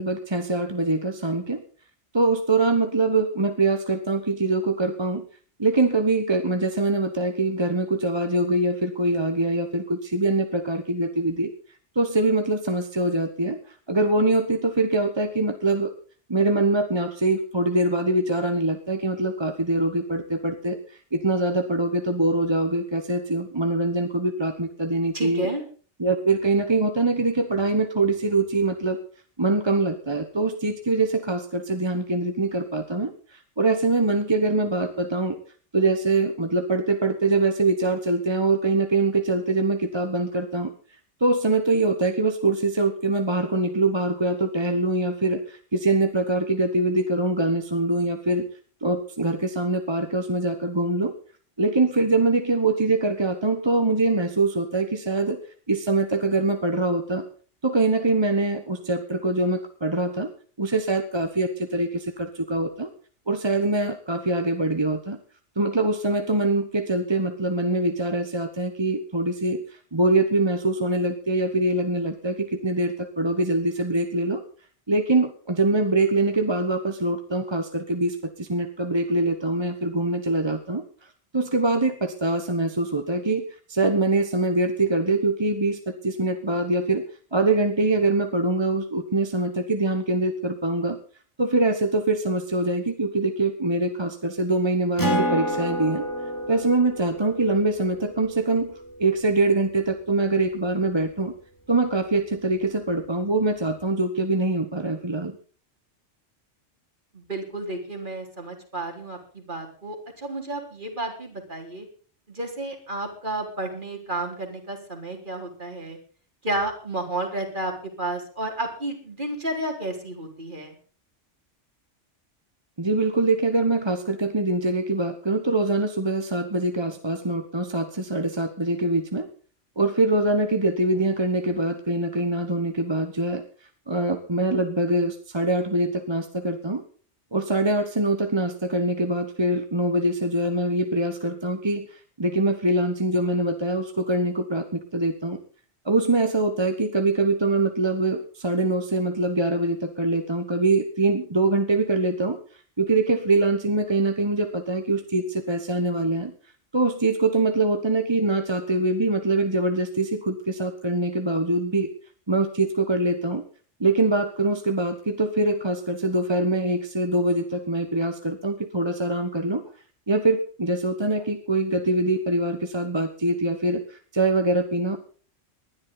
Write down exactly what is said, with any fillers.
लगभग छह से आठ बजे का शाम के। तो उस दौरान मतलब मैं प्रयास करता हूँ कि चीज़ों को कर पाऊँ। लेकिन कभी क मैं जैसे मैंने बताया कि घर में कुछ आवाज़ें हो गई या फिर कोई आ गया या फिर कुछ भी अन्य प्रकार की गतिविधि, तो उससे भी मतलब समस्या हो जाती है। अगर वो नहीं होती तो फिर क्या होता है कि मतलब मेरे मन में अपने आप से ही थोड़ी देर बाद ही विचार आने लगता है कि मतलब काफ़ी देर हो गई पढ़ते-पढ़ते, इतना ज़्यादा पढ़ोगे तो बोर हो जाओगे, कैसे च मनोरंजन को भी प्राथमिकता देनी ठीक चाहिए। है। या फिर कहीं न कहीं होता है ना कि देखिए पढ़ाई में थोड़ी-सी रुचि मतलब मन कम लगता है, तो उस चीज़ की वज़ह से ख़ासकर से ध्यान केंद्रित नहीं कर पाता मैं। और ऐसे में मन की अगर मैं बात बताऊँ, तो जैसे मतलब पढ़ते-पढ़ते जब ऐसे विचार चलते हैं और कहीं न कहीं उनके चलते जब मैं किताब बंद करता हूँ, तो उस समय तो ये होता है कि बस कुर्सी से उठ के मैं बाहर को निकलूँ, बाहर को या तो टहल लूँ या फिर किसी अन्य प्रकार की गतिविधि करूँ, गाने सुन लूँ या फिर अ, घर के सामने पार्क है उसमें जाकर घूम लूँ। लेकिन फिर जब मैं देखिए वो चीज़ें करके आता हूँ, तो मुझे ये महसूस होता है कि शायद इस समय तक अगर मैं पढ़ रहा होता, तो कहीं न कहीं मैंने उस चैप्टर को जो मैं पढ़ रहा था, उसे शायद काफ़ी अच्छे तरीके से कर चुका होता और शायद मैं काफ़ी आगे बढ़ गया होता। तो मतलब उस समय तो मन के चलते मतलब मन में विचार ऐसे आते हैं कि थोड़ी-सी बोरियत भी महसूस होने लगती है या फिर ये लगने लगता है कि कितनी देर तक पढ़ोगे, जल्दी से ब्रेक ले लो। लेकिन जब मैं ब्रेक लेने के बाद वापस लौटता हूँ, ख़ास करके बीस पच्चीस मिनट का ब्रेक ले लेता हूँ मैं या फिर घूमने चला जाता हूँ, तो उसके बाद एक पछतावा-सा महसूस होता है कि शायद मैंने ये समय व्यर्थ ही कर दिया, क्योंकि बीस पच्चीस मिनट बाद या फिर आधे घंटे ही अगर मैं पढ़ूँगा उस उतने समय तक ही ध्यान केंद्रित कर पाऊँगा। तो फिर ऐसे तो फिर समस्या हो जाएगी, क्योंकि देखिए मेरे ख़ासकर से दो महीने बाद मेरी परीक्षाएँ भी हैं। तो ऐसे में मैं चाहता हूँ कि लंबे समय तक कम से कम एक से डेढ़ घंटे तक तो मैं अगर एक बार में बैठूँ, तो मैं काफ़ी अच्छे तरीके से पढ़ पाऊँ। वो मैं चाहता हूँ जो कि अभी नहीं हो पा रहा है फ़िलहाल। बिल्कुल, देखिए मैं समझ पा रही हूँ आपकी बात को। अच्छा, मुझे आप ये बात भी बताइए, जैसे आपका पढ़ने, काम करने का समय क्या होता है? क्या माहौल रहता है आपके पास और आपकी दिनचर्या कैसी होती है? जी, बिल्कुल देखिए, अगर मैं ख़ास करके अपनी दिनचर्या की बात करूँ, तो रोज़ाना सुबह सात बजे के आस-पास मैं उठता हूँ, सात से साढ़े सात बजे के बीच में। और फिर रोज़ाना की गतिविधियाँ करने के बाद कहीं न कहीं नहा-धोने के बाद जो है अ, मैं लगभग साढ़े आठ बजे तक नाश्ता करता हूँ। और साढ़े आठ से नौ तक नाश्ता करने के बाद फिर नौ बजे से जो है मैं ये प्रयास करता हूँ कि देखिए मैं फ्रीलांसिंग जो मैंने बताया उसको करने को प्राथमिकता देता हूँ। अब उसमें ऐसा होता है कि कभी-कभी तो मैं मतलब साढ़े नौ से मतलब ग्यारह बजे तक कर लेता हूँ, कभी तीन दो घंटे भी कर लेता हूँ। क्योंकि देखिए फ्रीलांसिंग में कहीं न कहीं मुझे पता है कि उस चीज़ से पैसे आने वाले हैं। तो उस चीज़ को तो मतलब होता है ना कि ना चाहते हुए भी मतलब एक ज़बरदस्ती से खुद के साथ करने के बावजूद भी मैं उस चीज़ को कर लेता हूँ। लेकिन बात करूँ उसके बाद की, तो फिर ख़ासकर से दोपहर में एक से दो बजे तक मैं प्रयास करता हूँ कि थोड़ा-सा आराम कर लूँ। या फिर जैसे होता है ना कि कोई गतिविधि परिवार के साथ बातचीत या फिर चाय वग़ैरह पीना,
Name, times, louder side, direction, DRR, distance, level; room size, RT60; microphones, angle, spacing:
voice 1, 0.0-1.6 2.1-5.2 5.6-11.5 11.9-13.6 13.9-15.9 16.3-25.5 26.0-29.0 29.4-35.4 35.7-40.7 41.2-48.4 48.8-51.1 51.6-55.4 55.7-57.2 57.6-60.3 60.6-62.9 63.3-65.2 65.6-69.6 69.9-74.4 74.9-80.8 81.3-83.4 83.7-87.0 87.3-91.0 91.4-96.0 96.5-98.7 99.0-101.3 101.7-105.3 122.8-129.3 129.8-133.4 133.9-136.8 137.3-145.4 145.8-152.4 152.8-156.3 156.7-161.9 162.3-163.4 163.8-169.6 170.1-175.0, right 2 dB, 25° right, 7 dB, 1.2 m, -23 dB
voice 2, 25.1-25.6 107.1-111.9 112.3-116.0 116.4-120.8, right 2 dB, 45° right, 3 dB, 4.0 m, -31 dB
Acoustic guitar, 95.0-99.9, equal, 15° left, 4.8 m, -30 dB
20.0 x 12.0 x 4.0 m, 0.41 s
omnidirectional pair, 1.2 m